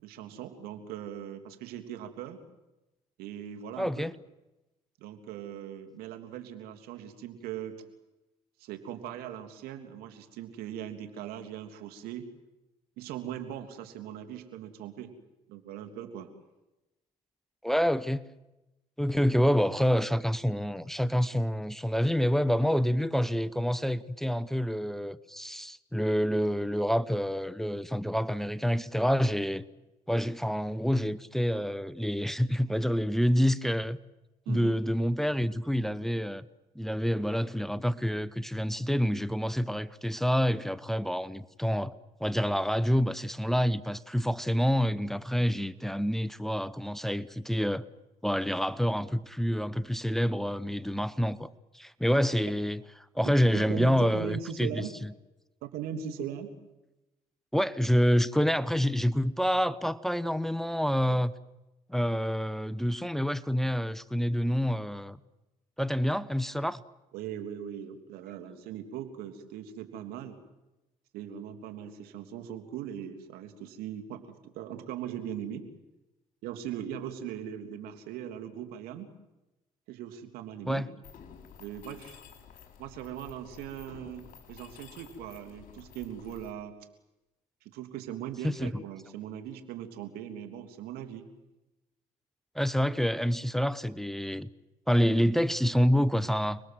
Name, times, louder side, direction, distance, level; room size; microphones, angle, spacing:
voice 1, 0.0-2.4 3.2-4.1 5.0-7.8 8.6-12.3 13.0-15.1 15.5-16.3 34.4-34.8 53.2-54.9 55.6-56.5 67.1-70.4 71.1-75.7 76.4-79.1 79.9-80.8 81.6-82.2 82.8-86.7 87.6-91.3, right 9 dB, 85° right, 3.1 m, -40 dB
voice 2, 3.8-4.1 17.6-18.2 19.0-29.7 30.1-34.0 34.5-36.5 36.7-41.9 42.2-47.8 48.2-52.8 53.1-55.1 57.5-61.4 61.9-65.2 65.8-66.8 80.6-80.9 88.4-88.8 92.5-94.5 94.9-96.6, equal, ahead, 1.0 m, -27 dB
Mechanisms, 81.0-86.5, left 8 dB, 65° left, 5.1 m, -51 dB
30.0 x 21.5 x 7.7 m
supercardioid pair, 75°, 15 cm